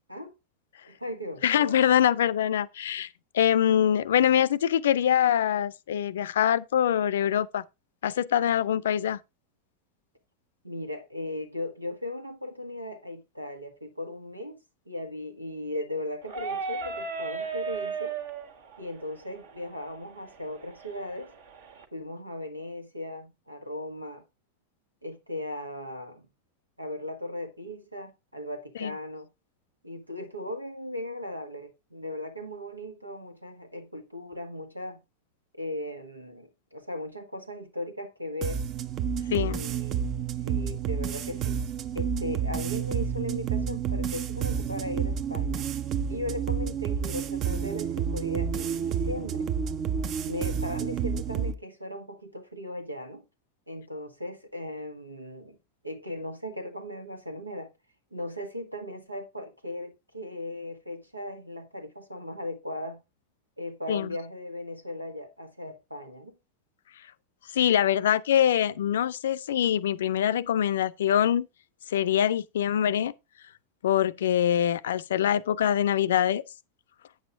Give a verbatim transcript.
Ay, Dios. Perdona, perdona. Em, bueno, me has dicho que querías eh, viajar por Europa. ¿Has estado en algún país ya? Mira, eh, yo, yo fui a una oportunidad a Italia, fui por un mes y, habí- y de verdad que aproveché porque estaba en Florencia y entonces viajábamos hacia otras ciudades. Fuimos a Venecia, a Roma, este, a, a ver la Torre de Pisa, al Sí. Vaticano. Y tu- estuvo bien, bien agradable. De verdad que muy bonito, muchas esculturas, muchas, em, o sea, muchas cosas históricas que ver. Sí. Y sí, de verdad que sí. Este, alguien me hizo una invitación para, precisamente para ir a España. Y yo le comenté y lo traté de ver si podía ir en diciembre. Me estaban diciendo también que eso era un poquito frío allá, ¿no? Entonces, em, eh, que no sé qué recomendación me da. No sé si también sabes cuál- qué, qué fecha es, las tarifas son más adecuadas eh, para Sí. un viaje de Venezuela allá hacia España, ¿no? Sí, la verdad que no sé si mi primera recomendación sería diciembre, porque al ser la época de Navidades,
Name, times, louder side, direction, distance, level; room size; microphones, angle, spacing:
voice 1, 0.9-1.8 10.6-18.2 18.8-21.3 21.9-24.2 25.0-26.3 26.8-29.3 29.8-35.0 35.5-38.6 39.4-40.1 40.4-41.6 41.9-45.7 46.1-49.5 50.2-53.2 53.7-55.6 55.8-57.7 58.1-63.0 63.6-66.4, left 1 dB, 85° right, 1.7 m, -37 dB
voice 2, 1.4-3.1 3.3-7.6 8.0-9.2 28.8-28.9 39.3-39.6 63.9-64.1 67.5-71.5 71.9-73.1 73.8-76.4, left 10 dB, 60° left, 0.6 m, -24 dB
sound 1, 16.2-21.9, right 5 dB, 60° right, 1.7 m, -37 dB
sound 2, 38.4-51.5, right 7 dB, 35° right, 0.7 m, -30 dB
9.1 x 8.0 x 3.6 m
figure-of-eight pair, 90°, 0 cm